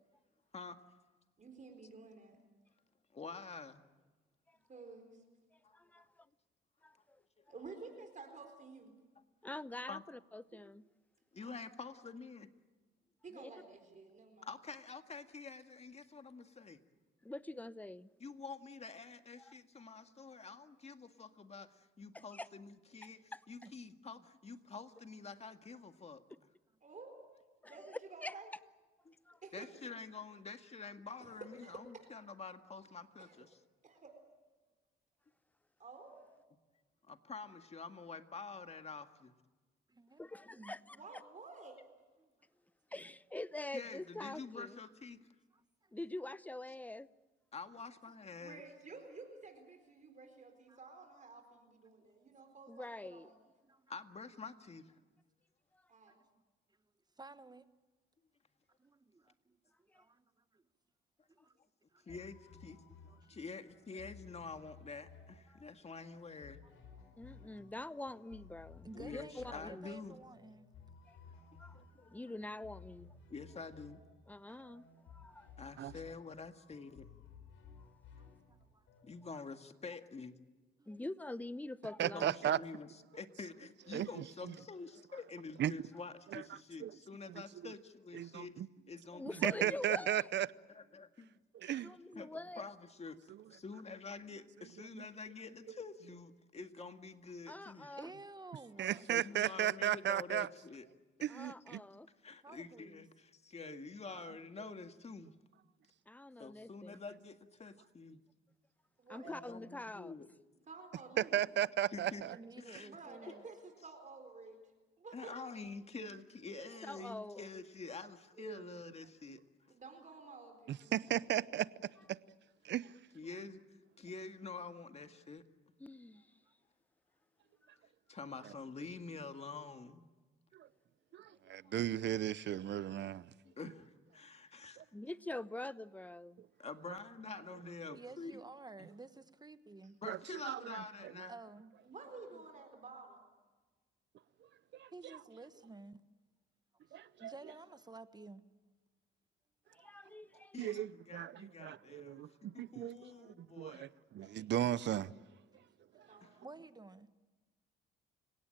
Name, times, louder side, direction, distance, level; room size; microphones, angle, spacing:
voice 1, 1.4-2.4 4.7-5.2 7.5-8.9 13.2-14.5 26.8-27.2 27.7-28.5 29.4-29.7 31.2-31.8 33.2-33.4 33.8-34.1 35.8-36.2 41.0-41.8 48.4-53.4 55.9-56.2 109.0-109.4 110.7-111.4 112.8-114.6 115.0-115.5 119.7-121.1 139.8-139.9 141.8-143.2 156.0-156.3, right 4 dB, 40° right, 4.3 m, -52 dB
voice 2, 3.1-3.8 5.6-6.0 7.4-7.5 9.9-10.0 11.3-12.5 14.4-16.8 18.2-23.2 23.5-26.2 29.1-29.2 29.5-33.6 37.1-39.3 43.7-45.2 47.5-48.6 53.9-54.9 62.1-62.8 63.3-66.6 68.9-70.2 71.7-72.2 73.3-74.0 75.6-77.1 79.0-80.4 82.0-88.6 88.9-90.1 90.7-91.8 92.2-93.2 93.5-98.0 99.1-100.9 102.2-105.3 106.4-108.2 109.2-110.3 111.3-111.4 111.9-112.2 112.6-112.9 115.1-119.4 123.1-125.4 128.1-130.0 131.4-131.7 133.5-134.8 136.6-138.4 140.0-141.3 150.5-152.3 152.5-153.9 154.2-154.3 156.2-156.3, left 4 dB, 30° left, 1.9 m, -48 dB
voice 3, 5.7-6.3 6.8-7.2 9.4-10.8 13.3-13.5 17.2-18.1 19.4-19.5 22.1-22.5 23.0-23.5 27.6-28.3 29.3-29.4 40.2-41.2 42.9-44.8 45.9-47.1 52.7-53.3 55.7-55.9 59.9-60.0 65.5-65.6 67.2-69.9 71.1-71.2 71.6-73.2 74.3-75.5 79.3-79.4 80.9-82.4 89.1-90.3 91.8-92.6 97.5-98.1 101.3-102.1 106.1-107.0 109.1-110.1 116.9-117.6 125.8-126.4 134.9-136.4 149.7-150.6, left 2 dB, 10° left, 0.8 m, -46 dB
voice 4, 39.9-40.2 40.5-40.7 42.2-42.3 45.5-46.0 50.7-50.8 53.6-53.9 56.1-56.2 57.2-57.6 58.8-60.7 61.3-61.6 61.9-62.1 63.0-63.4 66.6-66.7 67.0-67.2 68.8-70.7 71.3-71.4 78.2-78.4 78.7-78.8 80.8-80.9 87.2-87.3 90.9-91.0 94.3-94.5 98.0-99.1 102.4-103.0 112.3-113.4 137.9-140.0 141.3-141.7 144.9-146.0 147.2-148.4 155.5-155.7 156.4-157.1, right 3 dB, 20° right, 1.2 m, -54 dB
sound 1, 62.1-79.4, left 6 dB, 85° left, 5.3 m, -58 dB
voice 5, 82.0-82.6 83.9-84.5 85.6-85.7 86.3-87.0 87.3-87.7 88.1-88.7 89.4-90.5 91.5-92.0 93.3-93.4 94.9-95.0 95.7-95.8 98.8-100.5 101.2-101.8 103.7-103.8 104.1-104.4 104.6-104.7 111.2-112.4 118.4-118.6 119.3-119.4 120.7-122.2 122.6-122.9 123.4-123.5 128.4-128.5 130.5-130.7 131.1-133.3 134.8-134.9 136.9-137.0 137.9-138.0 140.0-141.3 144.4-145.2 146.9-147.3 150.6-155.1 155.9-156.1, right 11 dB, 65° right, 0.7 m, -37 dB
30.0 x 17.5 x 8.9 m
cardioid pair, 90°, 20 cm